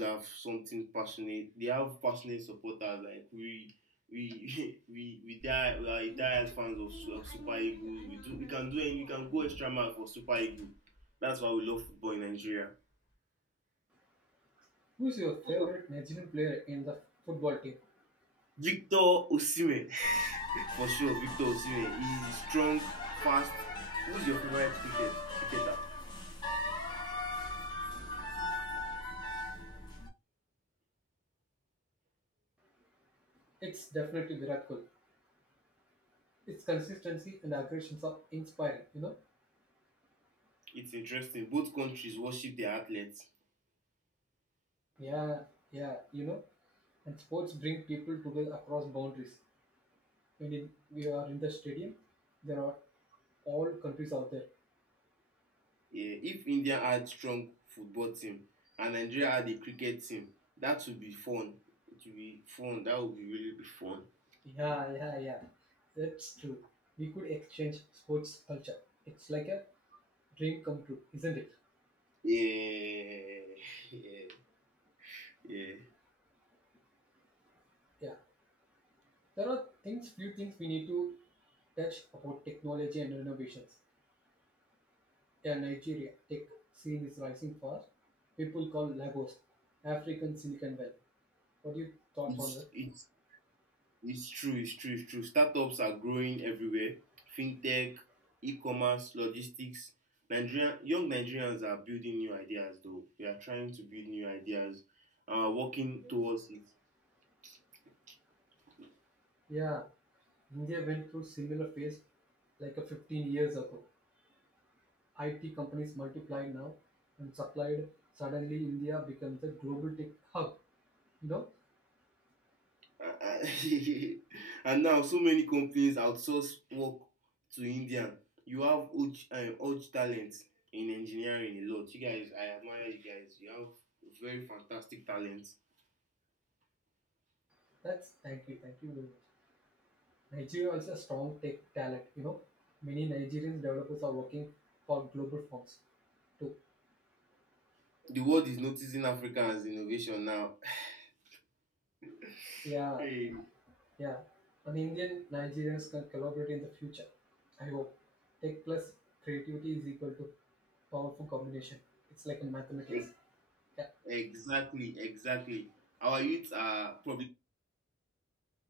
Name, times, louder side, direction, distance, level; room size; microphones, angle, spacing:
voice 1, 0.0-3.7 4.1-10.7 11.2-12.7 15.5-15.7 18.6-22.9 23.2-23.6 24.1-25.8 40.7-43.2 55.9-57.5 57.8-58.4 58.8-60.3 60.6-61.6 62.0-64.0 72.2-74.4 75.0-75.8 92.3-92.9 94.0-97.0 97.3-98.0 98.4-99.9 100.3-104.8 105.3-106.6 107.4-107.6 108.8-108.9 123.0-127.0 127.5-128.2 128.5-130.4 130.7-133.7 134.0-135.5 148.0-151.1 152.0-153.4 162.9-163.0 164.0-165.7 166.0-167.2, right 2 dB, 40° right, 1.1 m, -35 dB
Tritt gegen Mülleimer, 5.4-9.9 10.2-11.0 11.4-11.5 11.7-11.9, left 1 dB, 50° left, 1.5 m, -50 dB
voice 2, 15.0-17.9 33.6-34.9 36.5-39.2 45.0-46.5 47.0-49.4 50.4-52.0 52.4-52.8 53.5-54.5 58.7-58.8 64.4-65.5 66.0-66.7 67.0-68.8 69.1-69.7 70.4-71.6 78.0-78.2 79.4-81.2 81.8-83.7 85.4-87.9 88.4-89.4 89.8-90.9 91.6-92.6 109.5-109.9 110.5-112.0 112.6-113.9 115.1-116.8 117.2-120.6 121.2-121.5 137.8-139.2 140.3-142.4 142.8-144.5 144.9-145.8 146.4-146.6 152.6-153.1 154.0-154.4 154.6-157.1 157.6-158.0 158.4-159.0 159.2-160.3 160.9-161.8 162.2-163.1 163.8-163.9, equal, 5° right, 0.5 m, -39 dB
sound 1, 20.0-30.1, left 2 dB, 25° left, 0.9 m, -38 dB
4.0 x 2.6 x 2.5 m
head